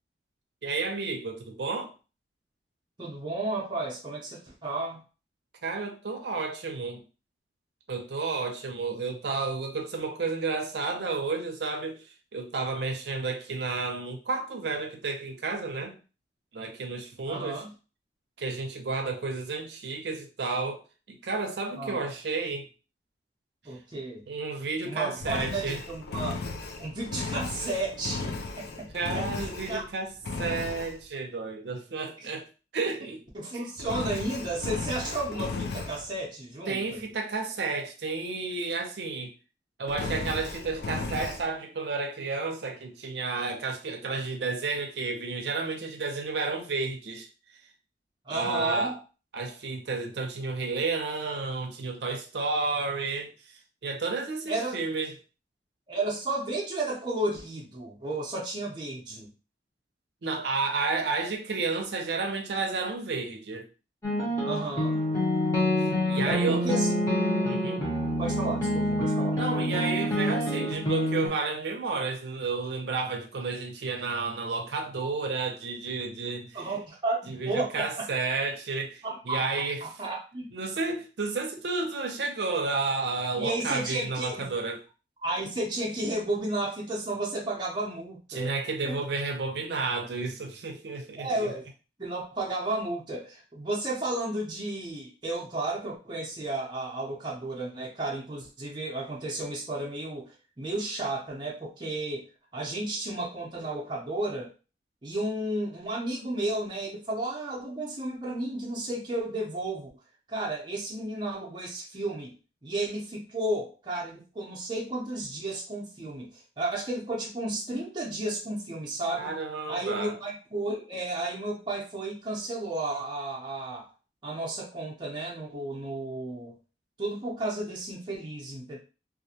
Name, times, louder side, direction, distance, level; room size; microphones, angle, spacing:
voice 1, 0.6-1.9 5.6-7.0 7.9-12.0 12.3-15.9 16.5-17.6 18.4-20.8 21.1-22.7 24.3-25.8 28.9-32.5 32.7-33.2 33.5-33.7 36.7-39.3 39.8-47.3 48.3-49.0 49.3-53.3 53.8-55.1 60.2-63.7 65.8-66.7 67.4-67.8 69.3-76.7 77.3-79.9 80.5-84.8 88.3-91.5 119.2-120.2, right 3 dB, 70° right, 0.5 m, -31 dB
voice 2, 3.0-5.0 17.3-17.7 21.8-22.0 23.6-24.2 24.8-26.4 26.8-28.9 29.1-29.8 32.2-32.3 33.3-37.0 48.3-48.9 54.5-54.8 55.9-59.3 64.4-65.0 66.2-66.9 68.2-69.4 76.5-78.1 79.0-79.4 79.8-80.5 83.4-84.5 85.2-88.5 88.8-89.0 91.2-91.6 92.0-102.3 102.5-104.5 105.0-109.9 110.3-112.3 112.6-119.3 119.7-123.9 124.2-126.5 127.0-128.8, right 2 dB, 25° right, 0.5 m, -33 dB
Engine, 25.2-29.9 30.2-31.0 33.8-36.1 39.9-41.4, left 3 dB, 60° left, 0.4 m, -35 dB
sound 1, 64.0-71.3, left 1 dB, 15° left, 0.8 m, -27 dB
2.4 x 2.1 x 2.8 m
head